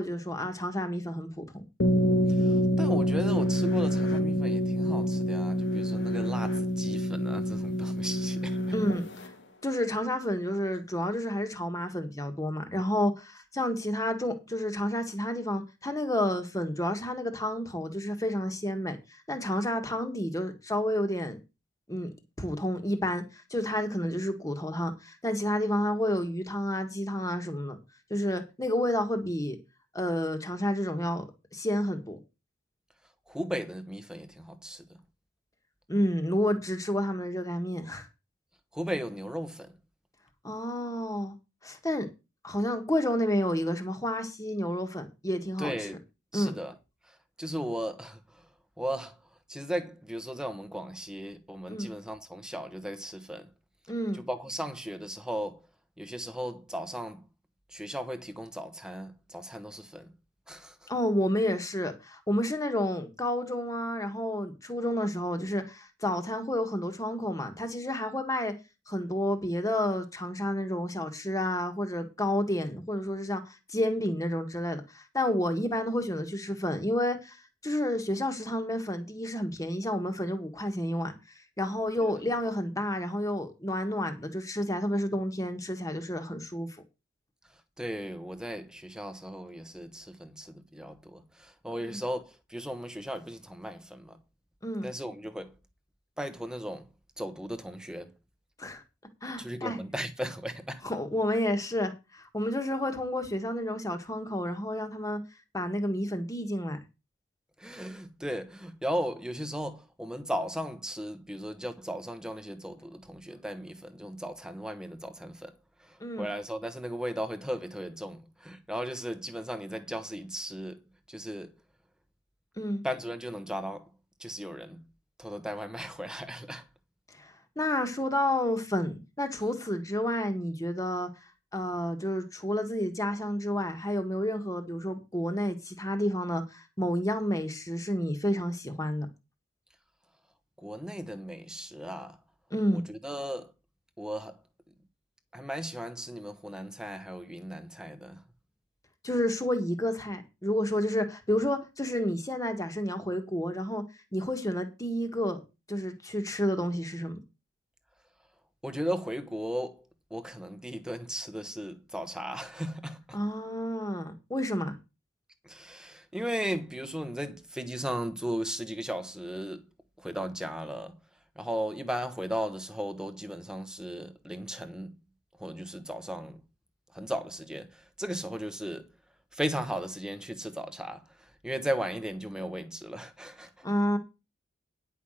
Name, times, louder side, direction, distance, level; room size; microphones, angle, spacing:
voice 1, 0.0-1.6 8.7-9.3 9.6-21.4 21.9-22.1 22.4-27.8 28.1-29.6 29.9-31.3 31.5-32.2 35.9-38.1 40.4-41.4 41.6-42.1 42.4-45.9 46.3-46.5 51.7-51.9 53.9-54.2 60.9-68.5 68.9-77.4 77.6-81.1 81.6-86.7 91.9-92.0 94.6-94.9 98.6-98.8 99.2-99.8 100.8-105.2 105.5-106.8 116.0-116.3 122.6-122.8 127.2-131.1 131.5-139.1 142.5-142.8 149.0-153.8 154.1-155.4 155.7-157.2 163.1-164.8 183.6-184.0, left 1 dB, 20° left, 1.6 m, -30 dB
sound 1, 1.8-9.3, equal, 65° left, 1.6 m, -27 dB
voice 2, 2.3-8.6 33.3-34.8 38.7-39.7 45.6-46.0 46.3-46.7 47.4-48.4 48.8-49.1 49.5-53.5 54.1-55.6 56.0-57.2 57.7-60.1 60.5-60.9 82.0-82.1 87.8-94.2 94.8-95.5 96.2-96.9 97.2-98.1 99.4-100.8 107.6-115.5 115.8-120.8 121.1-121.5 122.8-123.9 124.2-124.8 125.2-126.6 140.6-142.2 142.7-143.5 144.0-144.4 145.3-148.2 158.6-159.8 160.1-163.2 165.4-169.7 170.0-171.0 171.4-175.0 175.4-176.4 176.9-178.9 179.3-181.0 181.4-183.7, equal, 5° right, 1.1 m, -36 dB
10.5 x 5.8 x 6.4 m
head